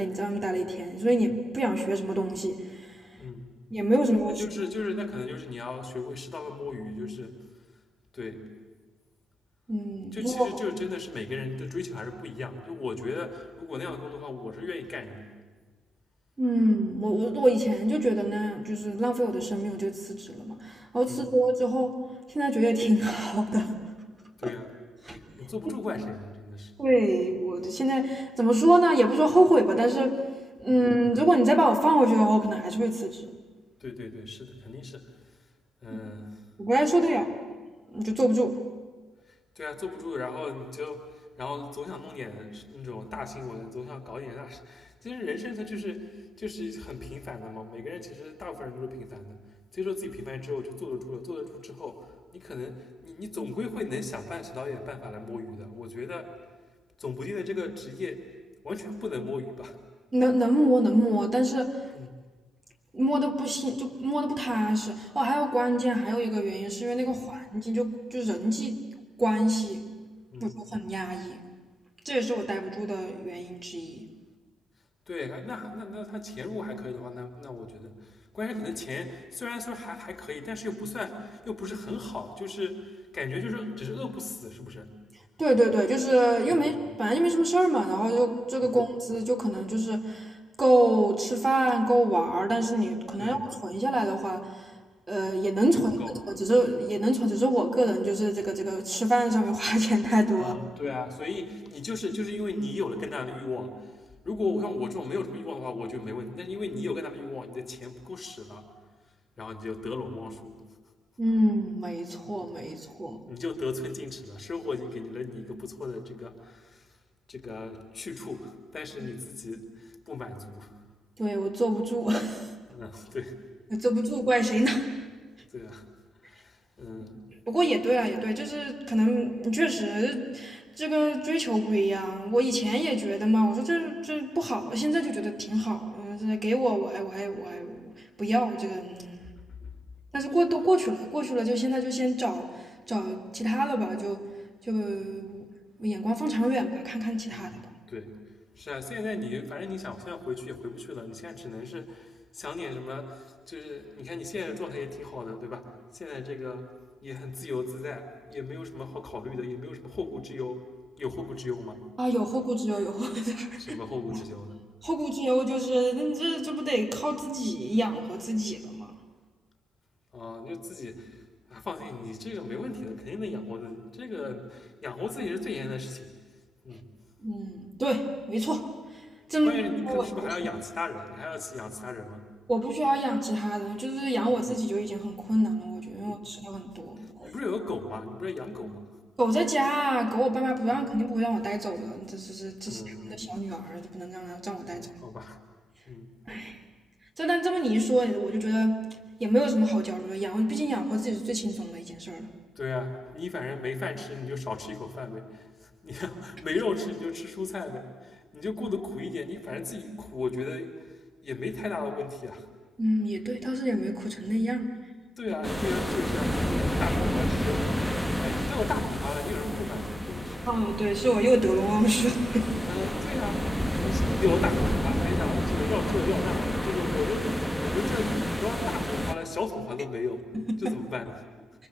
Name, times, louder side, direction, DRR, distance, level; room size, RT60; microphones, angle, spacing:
voice 1, 0.0-2.9 3.7-4.4 9.7-10.5 16.4-22.0 22.3-23.8 24.4-24.5 25.0-25.2 26.8-30.2 30.6-33.3 35.9-36.0 36.6-37.4 37.9-38.6 60.1-61.8 62.9-68.8 69.2-69.9 70.4-71.4 72.1-74.1 85.4-94.7 95.1-100.6 111.2-113.2 119.0-119.1 121.2-122.5 123.7-124.9 127.5-139.2 140.1-142.5 142.9-144.2 144.7-145.5 145.8-147.6 162.0-163.8 164.1-164.2 164.8-168.9 177.2-178.7 179.3-180.3 182.5-187.3 189.2-192.8 193.2-194.9 196.3-196.6 197.2-198.9 199.2-202.3 212.8-214.7 220.5-222.6 230.3-230.7, right 1 dB, 25° right, 4 dB, 3.4 m, -26 dB
voice 2, 3.1-3.5 4.4-7.3 8.1-8.5 10.1-15.2 21.1-21.4 24.4-24.7 25.4-26.7 33.8-35.1 35.8-36.3 39.5-41.0 41.4-46.1 46.4-49.4 49.7-52.1 52.3-56.3 57.0-58.2 58.6-59.8 61.9-62.1 67.1-67.3 70.3-70.6 75.1-82.8 83.1-84.9 86.5-86.8 88.6-88.8 93.2-93.4 95.7-96.1 100.4-103.9 104.2-108.7 109.4-110.6 113.3-116.8 117.3-120.7 122.7-123.4 125.5-125.8 126.3-127.2 139.6-139.7 147.3-147.5 147.9-148.1 148.5-152.1 152.3-156.7 157.0-160.6 161.0-161.8 163.7-164.6 170.1-171.1 171.5-176.1 176.6-176.9 179.4-182.2 185.9-186.3 187.2-188.8 192.7-193.1 194.7-195.4 195.9-196.1 202.6-205.5 205.8-210.8 211.2-212.5 214.6-214.7 215.2-220.5 222.7-223.4 223.8-230.2 230.6-231.2, left 3 dB, 35° left, 5 dB, 3.4 m, -35 dB
sound 1, 215.4-229.1, equal, ahead, 2.0 m, -29 dB
28.0 x 23.0 x 8.4 m, 1.3 s
cardioid pair, 90°, 0 cm